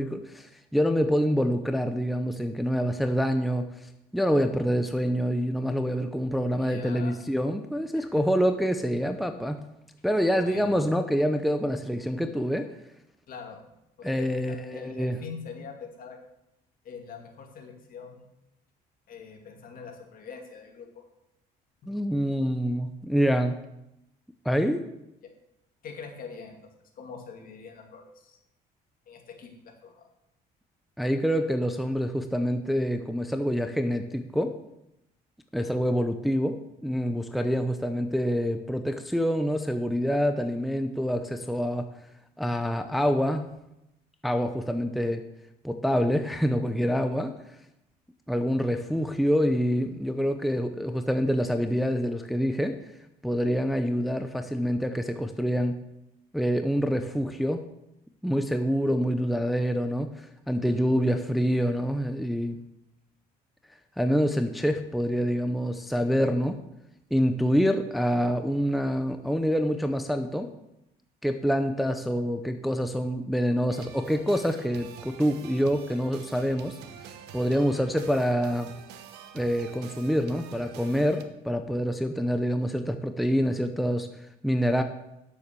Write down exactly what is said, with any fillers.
Yo no me puedo involucrar, digamos, en que no me va a hacer daño. Yo no voy a perder el sueño y nomás lo voy a ver como un programa de Ya. televisión. Pues escojo lo que sea, papá. Pero ya, digamos, ¿no? Que ya me quedo con la selección que tuve. Claro, porque la- el, el Eh, fin sería pensar en la mejor selección, eh, pensando en la supervivencia del grupo. mm, ya. Ahí. Ya. ¿Qué crees que haría entonces? ¿Cómo se dividirían los roles en este equipo que has formado? Ahí creo que los hombres justamente, como es algo ya genético, es algo evolutivo, mm, buscarían justamente protección, ¿no? Seguridad, alimento, acceso a, a agua, agua justamente potable, no cualquier agua, algún refugio y yo creo que ju- justamente las habilidades de los que dije podrían ayudar fácilmente a que se construyan eh, un refugio muy seguro, muy duradero, ¿no? Ante lluvia, frío, ¿no? Y al menos el chef podría, digamos, saber, ¿no? Intuir a una, a un nivel mucho más alto qué plantas o qué cosas son venenosas o qué cosas que tú y yo que no sabemos podrían usarse para eh, consumir, ¿no? Para comer, para poder así obtener, digamos, ciertas proteínas, ciertos minerales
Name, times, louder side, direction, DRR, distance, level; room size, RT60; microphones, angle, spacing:
voice 1, 0.0-9.6 10.0-12.7 14.0-15.2 21.9-23.6 24.4-24.8 31.0-34.6 35.5-41.9 42.4-43.5 44.2-45.2 45.6-47.3 48.3-52.9 53.2-55.8 56.3-57.6 58.2-62.6 64.0-66.6 67.1-70.5 71.2-76.8 77.3-78.7 79.3-84.8, equal, ahead, 7 dB, 0.6 m, -26 dB
voice 2, 6.6-7.2 7.9-8.3 10.3-10.8 13.3-13.6 14.0-16.2 16.8-18.2 19.1-21.0 25.2-25.3 25.8-26.6 27.0-28.4 29.1-30.1, left 5 dB, 55° left, 3 dB, 2.4 m, -43 dB
sound 1, 73.7-81.2, right 8 dB, 85° right, 1.1 m, -47 dB
9.8 x 7.3 x 6.8 m, 0.86 s
cardioid pair, 110°, 17 cm